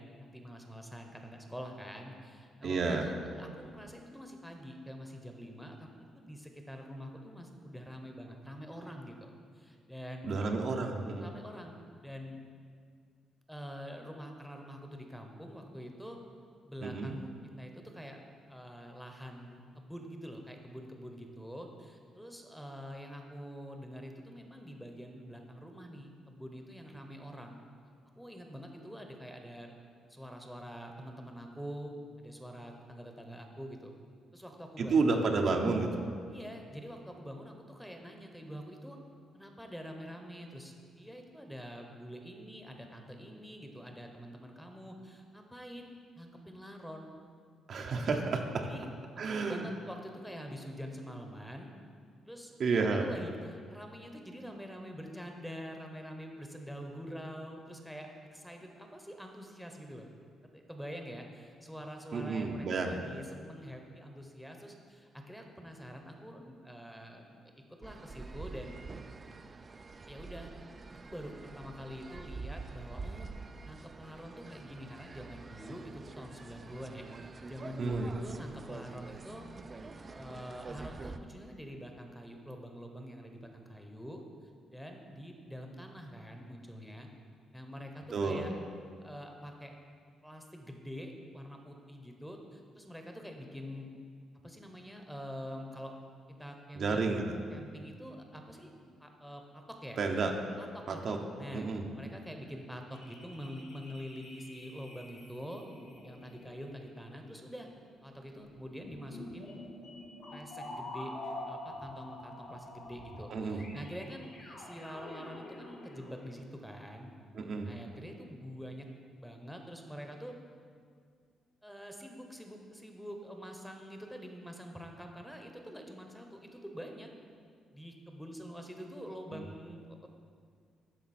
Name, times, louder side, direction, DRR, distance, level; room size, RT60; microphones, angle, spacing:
voice 1, 0.0-5.9 6.1-10.5 11.2-11.7 12.0-12.4 13.5-16.2 16.6-17.3 17.6-18.2 18.5-27.6 28.1-29.7 30.1-33.9 34.3-35.3 36.3-39.0 39.3-47.1 47.8-48.0 48.6-48.9 49.3-51.7 52.2-52.5 53.0-60.1 60.5-67.4 67.8-68.8 70.0-70.5 71.0-73.3 73.6-77.1 77.4-79.5 80.1-84.2 84.7-87.1 87.5-88.6 89.0-89.7 90.2-93.9 94.4-95.9 96.4-97.0 97.5-100.0 100.6-101.0 101.4-101.7 102.0-105.6 106.0-107.7 108.0-109.6 110.3-111.1 111.5-117.1 117.7-118.9 119.2-120.3 121.6-127.1 127.7-130.1, equal, ahead, 3 dB, 0.9 m, -46 dB
voice 2, 2.6-3.1 10.2-11.2 16.8-17.2 34.8-35.9 47.7-48.6 49.2-49.6 52.6-53.1 62.1-63.0 77.8-78.1 88.1-88.5 96.7-97.2 100.0-100.3 100.9-101.2 101.5-101.8 113.3-113.6 117.3-117.7 129.3-129.4, right 4 dB, 55° right, 3 dB, 0.7 m, -31 dB
sound 1, 67.8-81.2, right 4 dB, 30° right, 0.3 m, -46 dB
sound 2, 102.9-116.3, left 1 dB, 85° left, 1.6 m, -47 dB
12.0 x 4.1 x 4.2 m, 2.1 s
cardioid pair, 90°, 0 cm